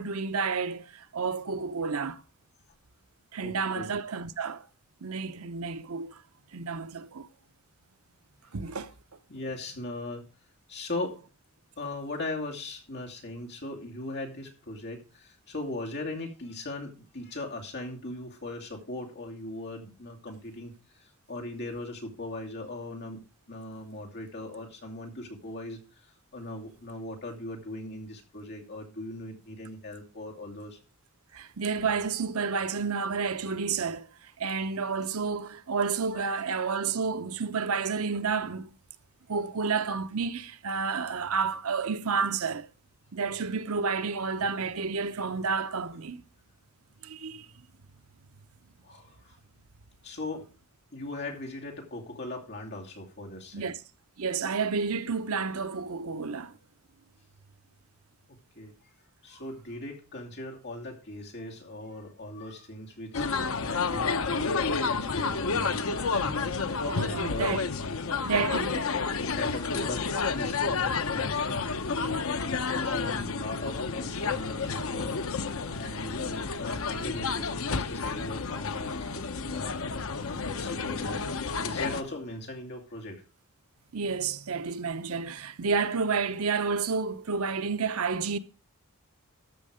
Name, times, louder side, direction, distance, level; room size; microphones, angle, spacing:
voice 1, 0.0-2.2 3.3-4.7 5.0-6.2 6.5-7.3 8.5-8.9 31.3-38.7 39.3-42.7 43.1-46.2 47.0-47.5 53.5-53.8 54.2-56.6 66.8-67.6 68.2-68.8 83.9-88.4, right 5 dB, 80° right, 0.8 m, -30 dB
voice 2, 3.4-3.9 8.5-8.6 9.3-10.3 10.7-11.2 11.8-23.2 23.5-25.8 26.3-30.8 36.4-36.7 48.8-49.4 50.0-50.5 50.9-53.7 58.3-58.7 59.2-63.3 63.7-66.4 67.0-67.6 68.2-68.6 69.3-70.1 70.3-71.4 71.9-75.2 75.7-79.7 80.2-81.2 81.6-83.2, left 2 dB, 50° left, 2.7 m, -39 dB
sound 1, 63.1-82.0, left 4 dB, 70° left, 0.9 m, -30 dB
13.0 x 6.5 x 5.0 m
head